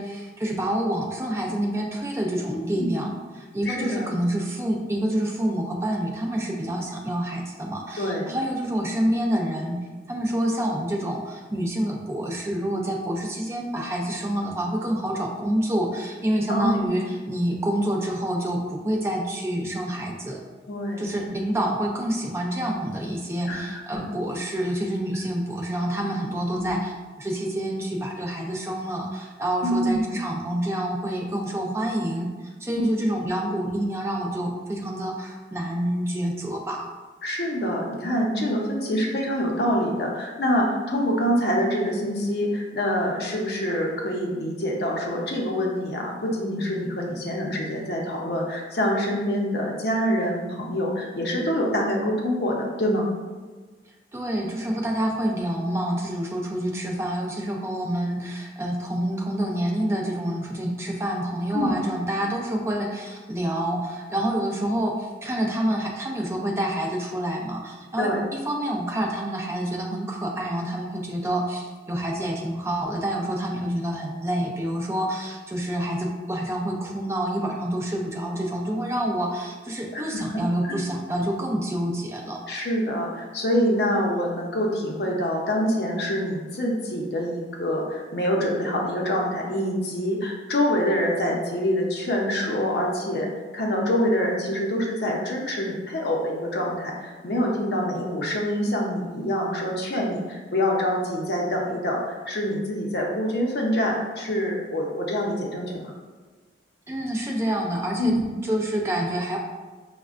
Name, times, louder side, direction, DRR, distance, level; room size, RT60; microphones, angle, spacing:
voice 1, 0.0-20.4 21.0-36.9 54.1-82.4 106.9-109.4, right 1 dB, 15° right, 0 dB, 0.3 m, -27 dB
voice 2, 2.5-3.0 3.7-4.1 8.0-8.4 16.5-16.9 20.7-21.1 23.5-24.0 26.5-26.7 29.6-30.0 37.2-53.1 61.5-61.7 68.0-68.2 79.9-80.8 82.5-105.9 108.0-108.3, equal, 65° left, -1 dB, 0.6 m, -26 dB
5.0 x 2.1 x 2.4 m, 1.3 s
head